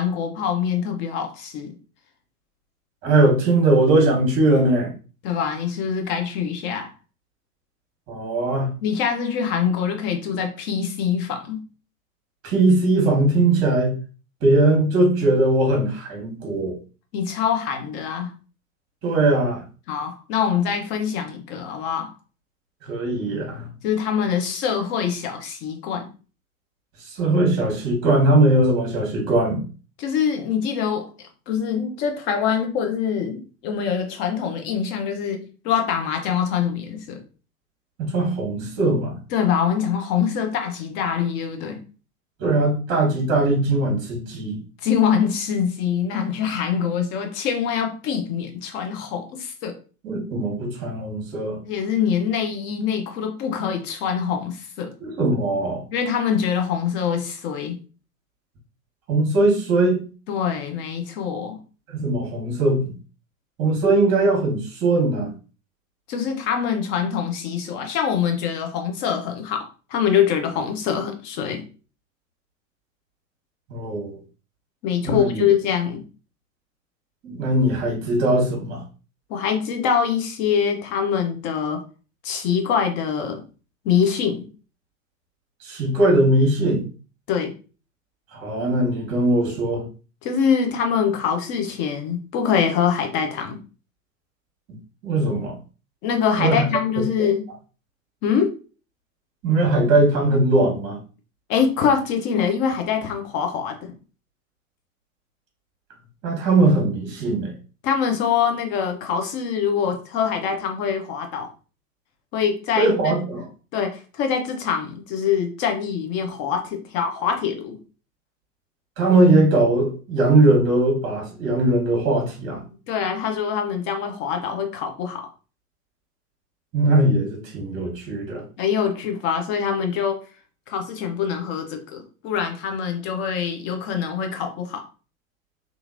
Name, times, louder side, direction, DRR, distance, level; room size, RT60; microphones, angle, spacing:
voice 1, 0.0-1.7 5.2-6.9 8.8-11.7 17.1-18.3 19.9-22.1 23.8-26.1 30.0-37.2 39.3-41.8 44.8-49.8 51.6-54.9 55.9-57.8 60.3-61.6 66.1-71.6 74.8-76.0 79.3-81.8 82.2-83.4 83.8-84.4 87.3-87.5 90.2-93.6 96.0-97.4 98.2-98.5 101.5-103.9 107.8-111.5 112.3-113.1 113.7-117.8 122.9-125.2 128.6-130.2 130.7-134.8, left 7 dB, 25° left, 4 dB, 0.5 m, -24 dB
voice 2, 3.0-4.9 8.1-8.7 12.4-13.9 14.4-16.7 19.0-19.6 22.8-23.7 27.2-29.6 38.0-39.2 42.4-44.6 50.0-51.6 55.0-55.8 59.1-60.0 61.9-62.8 63.6-65.3 73.7-74.2 75.0-75.4 77.2-78.8 85.6-86.9 88.3-89.9 95.0-95.5 96.4-96.6 99.4-101.0 106.2-107.5 112.8-113.4 119.0-122.6 126.7-128.4, right 2 dB, 30° right, 0 dB, 1.1 m, -20 dB
2.8 x 2.5 x 2.4 m, 0.35 s
figure-of-eight pair, 90°, 45 cm